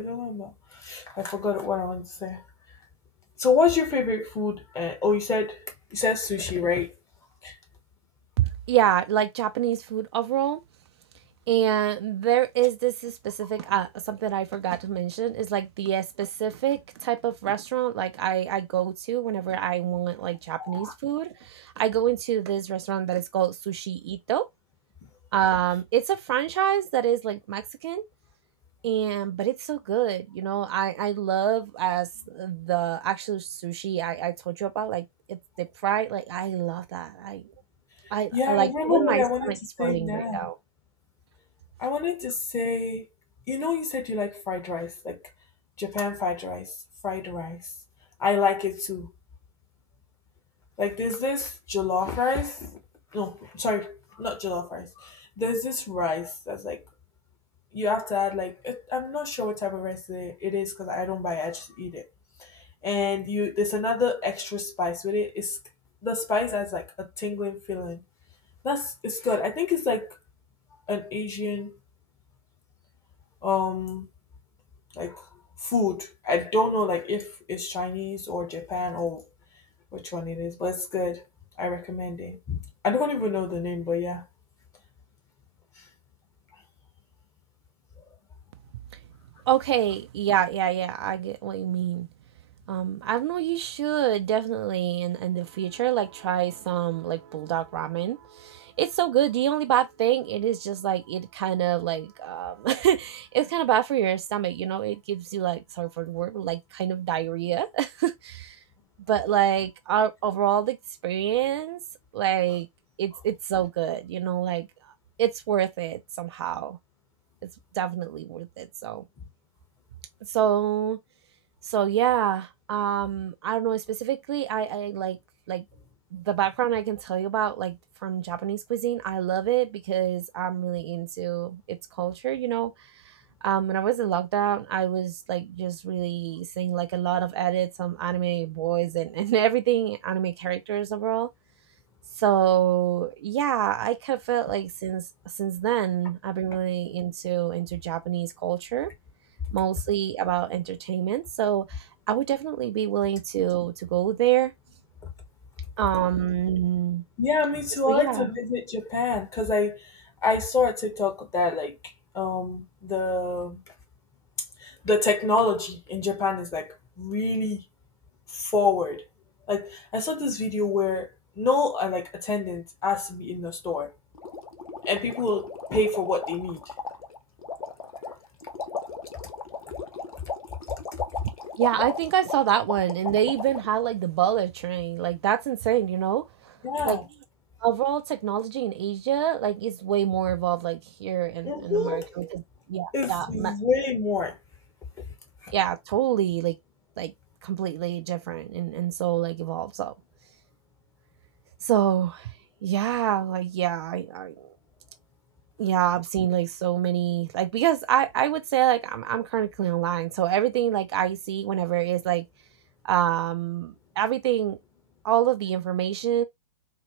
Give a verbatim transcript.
November. I forgot what I want to say. So, what's your favorite food? Uh, oh, you said you said sushi, right? Yeah, like Japanese food overall. And there is this specific uh, something I forgot to mention is like the uh, specific type of restaurant like I I go to whenever I want like Japanese food. I go into this restaurant that is called Sushi Ito. Um, it's a franchise that is like Mexican, and but it's so good. You know, I I love as the actual sushi I I told you about, like it's the fried, like I love that. I I, I Yeah, I like even remember my I wanted stomach to is say swelling right that. now. I wanted to say, you know, you said you like fried rice, like Japan fried rice, fried rice. I like it too. Like there's this jollof rice. No, sorry, not jollof rice. There's this rice that's like you have to add like it, I'm not sure what type of rice it it is because I don't buy it. I just eat it. And you there's another extra spice with it. It's the spice has like a tingling feeling. That's it's good. I think it's like an Asian um like food. I don't know like if it's Chinese or Japan or which one it is, but it's good. I recommend it. I don't even know the name, but yeah. Okay, yeah, yeah, yeah. I get what you mean. Um, I don't know. You should definitely in in the future like try some like bulldog ramen. It's so good. The only bad thing it is just like it kind of like um, it's kind of bad for your stomach. You know, it gives you like sorry for the word, but like kind of diarrhea. But like our overall experience, like it's it's so good. You know, like it's worth it somehow. It's definitely worth it. So so So yeah, um, I don't know specifically. I I like like the background I can tell you about like from Japanese cuisine. I love it because I'm really into its culture. You know, um, when I was in lockdown, I was like just really seeing like a lot of edits on anime boys and and everything anime characters overall. So yeah, I kind of felt like since since then I've been really into into Japanese culture, mostly about entertainment. So I would definitely be willing to to go there. Um. Yeah, me too. So I like to yeah. visit Japan because I I saw a TikTok that like um the the technology in Japan is like really forward. Like I saw this video where no uh, like attendant has to be in the store and people will pay for what they need. Yeah, I think I saw that one, and they even had like the bullet train. Like that's insane, you know. Like Yeah. overall technology in Asia, like is way more evolved like here in in Mhm. America. Because yeah, It's yeah, ma- way more. yeah, totally like like completely different and and so like evolved. So so yeah, like yeah, I, I yeah, I've seen like so many like because I I would say like I'm I'm currently online, so everything like I see whenever is like um everything, all of the information.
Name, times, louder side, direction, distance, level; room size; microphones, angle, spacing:
voice 1, 0.0-2.4 3.4-5.6 5.9-6.9 7.4-7.5 20.6-20.9 38.3-39.5 39.8-40.5 41.8-43.0 43.5-45.2 45.8-46.7 47.0-47.6 48.2-49.1 50.8-52.7 53.1-56.8 57.7-62.0 62.8-65.6 66.0-68.0 68.6-70.1 70.9-71.7 73.4-74.1 74.9-75.2 75.6-79.2 79.9-81.2 81.6-84.2 157.2-159.8 160.2-161.7 162.1-163.6 164.6-167.6 168.3-169.0 169.5-171.1 171.4-173.9 174.8-176.6 186.6-187.0 191.4-192.1 192.9-194.4 195.4-195.5, left 4 dB, 15° left, 1.2 m, -27 dB
voice 2, 8.4-10.6 11.5-24.5 25.3-28.0 28.8-37.5 38.1-40.6 89.5-92.1 92.7-108.6 109.1-110.8 111.0-111.8 112.1-112.7 113.0-114.7 115.2-116.8 117.4-119.0 120.3-121.0 121.6-125.2 125.5-125.6 126.1-133.1 133.4-141.3 142.2-145.0 145.4-148.9 149.5-154.5 155.8-157.0 157.9-158.3 181.6-186.6 186.8-187.0 187.6-192.4 192.7-193.5 195.5-196.6 197.0-197.1 197.4-199.9 201.6-202.3 202.6-204.5 205.6-212.3 212.8-214.6 215.0-216.2, right 11 dB, 50° right, 0.5 m, -26 dB
sound 1, 174.1-183.7, left 5 dB, 75° left, 0.8 m, -36 dB
4.2 x 2.2 x 3.0 m
hypercardioid pair, 125°, 18 cm